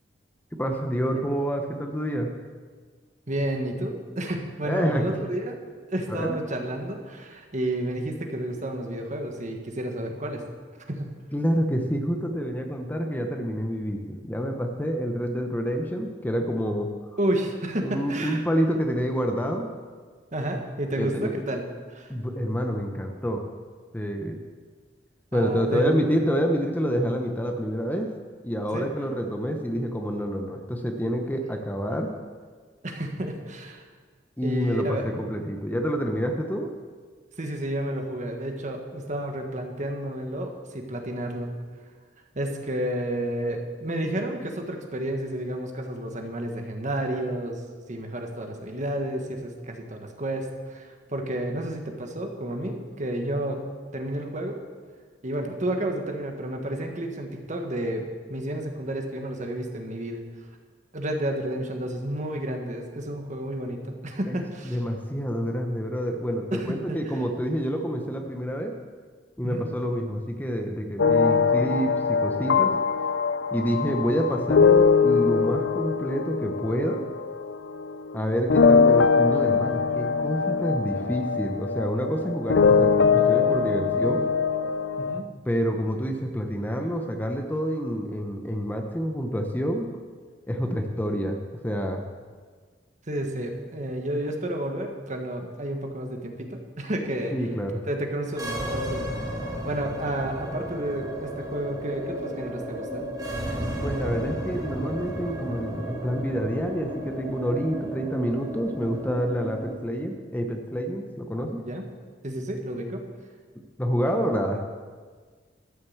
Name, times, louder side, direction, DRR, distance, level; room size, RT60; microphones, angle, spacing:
voice 1, 0.6-2.3 4.6-5.3 6.1-6.4 11.3-16.9 17.8-19.7 21.0-21.3 22.1-23.4 23.9-24.4 25.3-28.1 28.4-32.1 34.4-36.7 64.3-64.4 64.6-68.7 69.4-72.7 73.5-77.0 78.1-84.3 85.5-89.9 90.5-91.4 91.6-92.0 97.3-97.8 103.8-111.6 113.8-114.6, equal, 10° left, 3 dB, 0.8 m, -28 dB
voice 2, 3.3-5.6 5.9-10.4 10.9-11.1 17.2-18.4 20.3-22.2 25.3-26.0 28.7-28.9 32.8-33.8 34.4-35.0 37.4-41.5 42.3-47.6 47.9-54.6 55.2-58.0 58.3-60.2 60.9-64.8 66.5-67.2 69.4-69.7 85.0-85.3 93.1-97.3 97.9-99.1 99.6-103.1 111.6-111.8 112.2-113.0, right 1 dB, 40° right, 3 dB, 1.4 m, -31 dB
sound 1, 71.0-78.2 78.5-85.2, left 5 dB, 85° left, 0.5 m, -22 dB
sound 2, 98.3-109.8, right 1 dB, 20° right, 1.7 m, -33 dB
12.5 x 6.7 x 7.2 m, 1.5 s
head